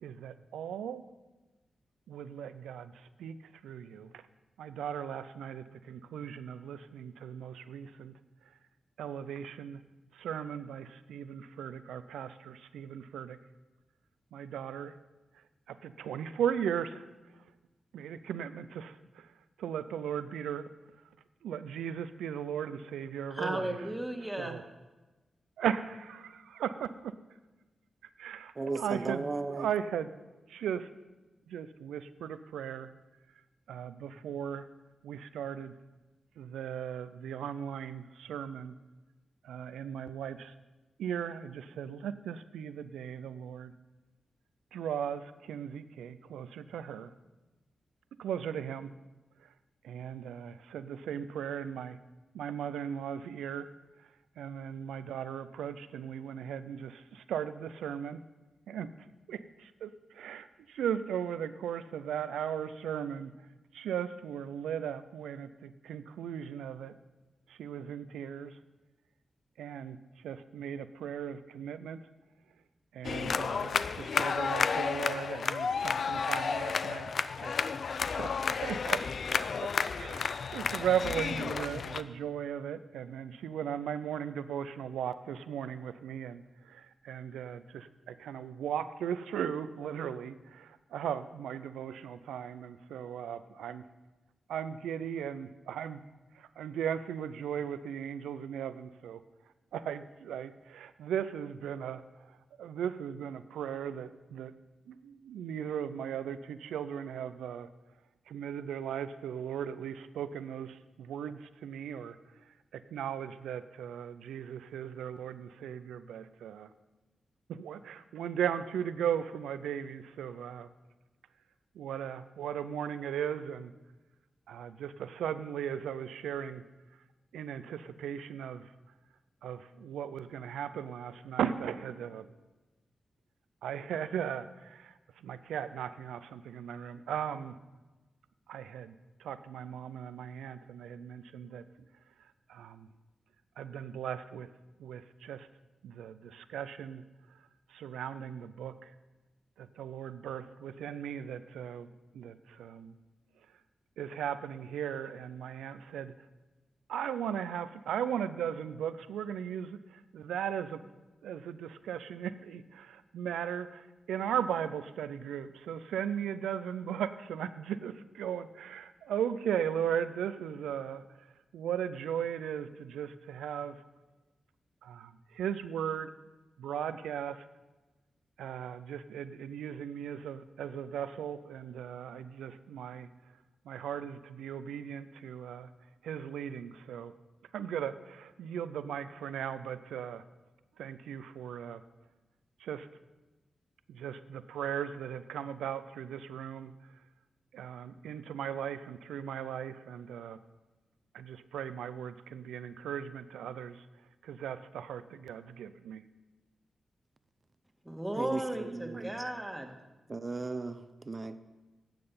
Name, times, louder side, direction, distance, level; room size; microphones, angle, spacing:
voice 1, 0.0-1.0 2.1-3.4 3.6-4.2 4.6-8.1 9.0-9.8 10.1-13.4 14.3-15.0 15.7-17.1 17.4-17.5 17.9-19.3 19.6-20.7 21.4-23.7 24.4-24.6 25.6-26.9 28.2-28.5 28.7-29.2 29.5-30.1 30.5-30.9 31.5-32.9 33.7-34.7 35.0-35.7 36.4-38.8 39.4-40.5 41.0-43.7 44.7-47.1 48.2-48.9 49.4-49.5 49.8-52.0 52.3-53.7 54.0-54.1 54.4-58.2 58.7-58.9 59.3-63.3 63.7-67.0 67.5-68.6 69.6-72.0 72.9-77.1 77.4-77.6 78.1-79.0 79.6-79.7 80.0-93.8 94.5-96.0 96.3-99.2 99.7-104.5 104.9-107.7 108.3-112.2 112.5-116.7 117.5-120.7 121.7-123.7 124.5-126.6 127.3-128.7 129.4-132.3 133.6-137.6 138.5-138.9 139.2-141.6 142.2-142.9 143.6-144.5 144.8-145.5 145.8-147.0 147.7-148.9 149.6-152.9 154.0-156.1 156.9-160.8 161.2-171.3 171.5-173.8 174.8-176.1 176.6-177.4 178.4-183.1 183.6-185.7 186.0-187.1 187.5-190.2 190.8-191.8 192.6-192.9 193.9-196.7 197.5-200.4 201.1-203.9 204.2-206.0, right 9 dB, 90° right, 0.4 m, -37 dB
voice 2, 23.3-24.6 207.8-209.8, right 1 dB, 10° right, 1.8 m, -35 dB
voice 3, 28.6-29.7 208.2-209.1 210.1-211.4, right 3 dB, 45° right, 0.7 m, -36 dB
sound 1, 73.0-82.0, left 5 dB, 70° left, 0.4 m, -31 dB
12.0 x 7.7 x 5.5 m
supercardioid pair, 40°, 0 cm